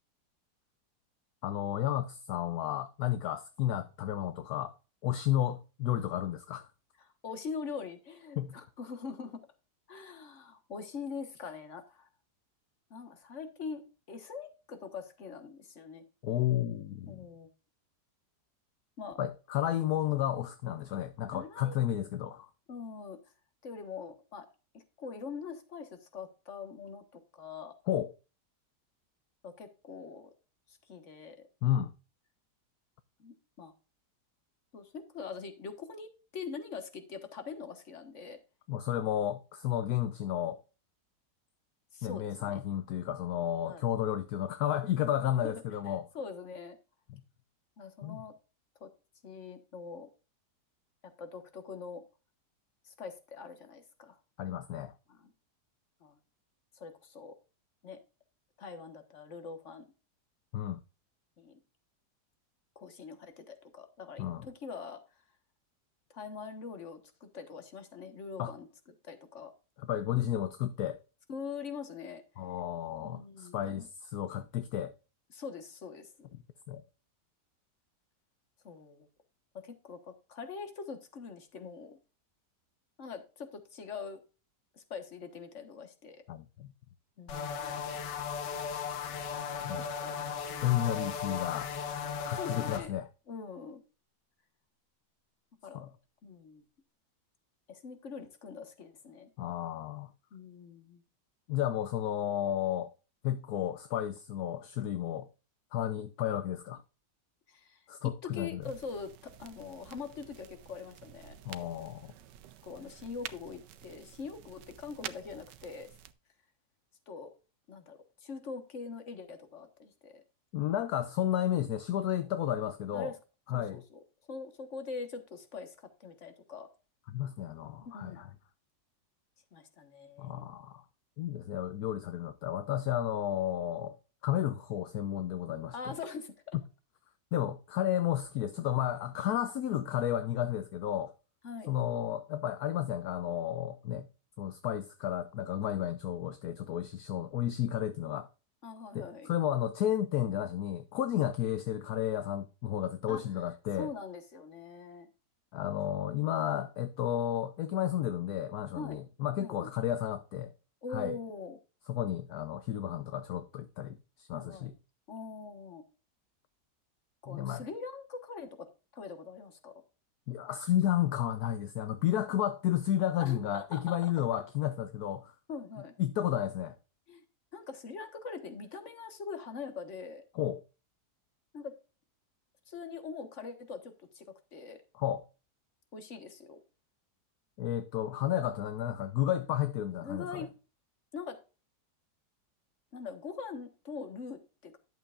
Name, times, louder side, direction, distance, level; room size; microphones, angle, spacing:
voice 1, 1.4-4.7 5.0-6.7 8.4-8.6 16.2-17.2 19.2-22.5 27.9-28.1 31.6-31.9 38.7-40.6 42.0-46.1 47.1-47.2 48.0-48.2 54.4-54.9 60.5-60.8 64.2-64.5 68.4-68.5 69.8-71.0 72.4-73.8 74.1-74.9 76.7-76.8 86.3-86.7 89.7-89.8 90.6-91.7 92.3-93.1 95.7-95.9 99.4-100.1 101.5-102.9 103.2-105.3 105.7-106.8 107.9-108.7 111.4-112.1 120.5-123.1 123.5-123.8 127.1-128.3 130.2-130.8 131.2-134.0 134.2-135.9 137.3-141.1 141.7-144.1 144.4-148.3 148.9-153.9 155.5-160.5 160.9-161.2 161.9-164.8 167.3-167.6 170.3-175.3 176.0-176.8 180.3-180.6 184.9-185.2 187.6-190.5, left 11 dB, 70° left, 1.1 m, -32 dB
voice 2, 7.0-9.5 9.9-12.1 12.9-16.0 17.1-17.5 19.0-19.2 21.3-21.8 22.7-23.2 23.6-24.5 24.7-27.7 29.4-30.3 30.7-31.4 33.2-33.7 34.7-38.4 41.9-42.6 43.6-43.9 45.4-45.6 46.1-46.8 47.8-48.3 48.8-48.9 49.2-50.1 51.2-52.0 52.8-54.2 55.1-55.3 56.0-56.2 56.7-57.3 57.8-58.0 58.6-59.8 61.4-61.6 62.7-65.0 66.1-68.7 69.1-69.5 71.3-72.2 73.0-73.9 75.3-76.3 78.6-79.1 79.5-82.0 83.0-84.2 84.7-86.2 87.2-87.8 90.0-90.2 90.5-90.7 92.3-92.9 93.3-93.8 95.6-95.9 96.2-96.6 97.7-99.3 100.3-101.0 107.5-107.8 108.2-111.3 112.6-115.9 117.1-117.3 117.7-120.2 122.9-123.1 123.5-124.0 124.3-126.7 127.8-128.2 129.5-130.4 135.7-136.6 141.4-141.7 148.6-149.3 153.1-153.2 153.8-155.1 158.7-159.0 159.4-159.7 160.8-161.6 164.3-164.7 165.1-165.8 167.2-168.7 168.9-169.7 173.2-174.0 174.3-174.4 175.5-175.9 177.1-177.2 177.5-180.2 181.5-181.7 182.7-184.2 184.5-184.8 185.9-186.6 190.0-190.5 191.1-191.4 192.9-194.8, left 5 dB, 45° left, 1.6 m, -43 dB
sound 1, 87.3-92.8, left 6 dB, 85° left, 1.6 m, -36 dB
sound 2, 108.6-116.1, right 11 dB, 85° right, 1.3 m, -49 dB
11.5 x 7.5 x 2.4 m
omnidirectional pair, 1.8 m